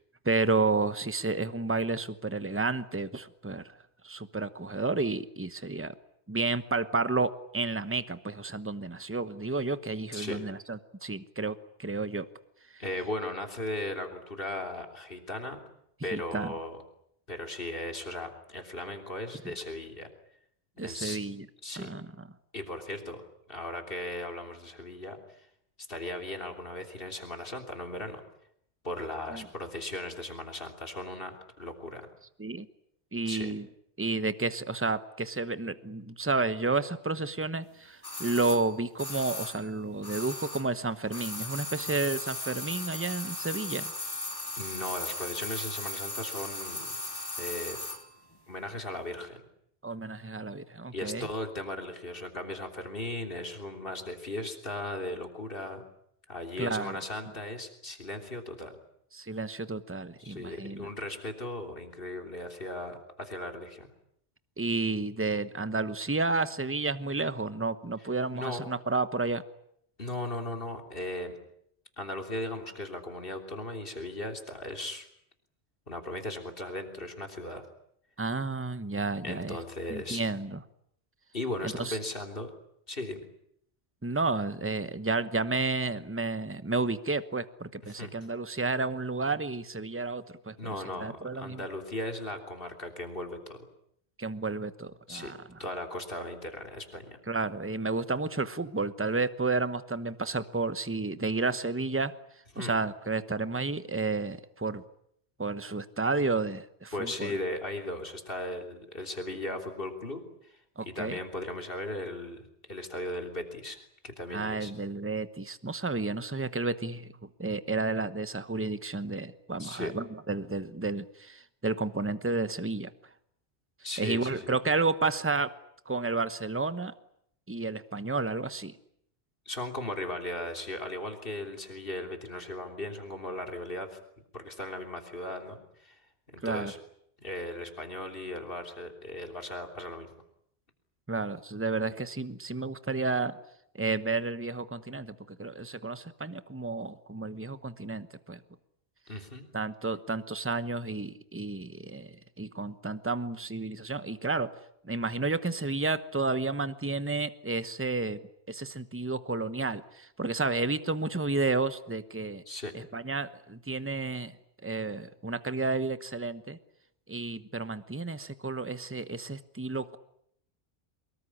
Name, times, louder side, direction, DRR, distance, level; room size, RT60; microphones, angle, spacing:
voice 1, 0.2-3.8 4.0-5.9 6.3-12.3 12.7-12.8 16.1-16.5 20.8-21.5 21.8-22.3 29.3-29.5 32.4-32.7 33.1-33.7 34.0-43.9 49.8-51.3 56.6-57.0 59.1-60.9 64.6-69.4 78.2-79.6 79.9-80.6 81.6-82.0 84.0-91.6 94.2-95.6 97.3-102.1 102.6-104.8 105.4-107.3 110.8-111.2 114.3-117.1 117.4-122.9 124.0-125.5 125.9-126.9 127.5-128.8 136.4-136.7 141.1-143.4 143.8-148.4 149.5-154.5 154.8-158.2 158.5-162.4 162.7-164.3 164.6-166.6 167.1-170.0, right 3 dB, 10° right, 13 dB, 1.0 m, -31 dB
voice 2, 10.1-10.4 12.8-15.6 16.0-16.8 17.3-20.1 20.8-21.2 21.6-21.9 22.5-23.2 23.5-25.5 25.9-28.2 28.8-32.1 33.3-33.5 44.6-47.0 47.4-47.8 48.5-49.4 50.9-55.8 56.3-58.8 60.2-63.9 68.3-68.7 70.0-71.4 72.0-75.1 75.9-77.7 79.2-80.2 81.3-82.5 82.9-83.2 87.9-88.1 90.6-93.6 95.1-95.3 95.6-97.2 102.6-102.8 106.9-110.6 110.9-114.7 119.6-119.9 123.8-124.5 129.5-134.0 134.3-136.0 136.3-136.8 137.2-140.1 149.1-149.5 162.5-162.7, left 1 dB, 55° left, 5 dB, 3.6 m, -37 dB
sound 1, 38.0-40.8 41.0-48.1 48.3-48.4, left 2 dB, 20° left, 3.2 m, -37 dB
24.5 x 21.5 x 10.0 m, 0.72 s
omnidirectional pair, 1.1 m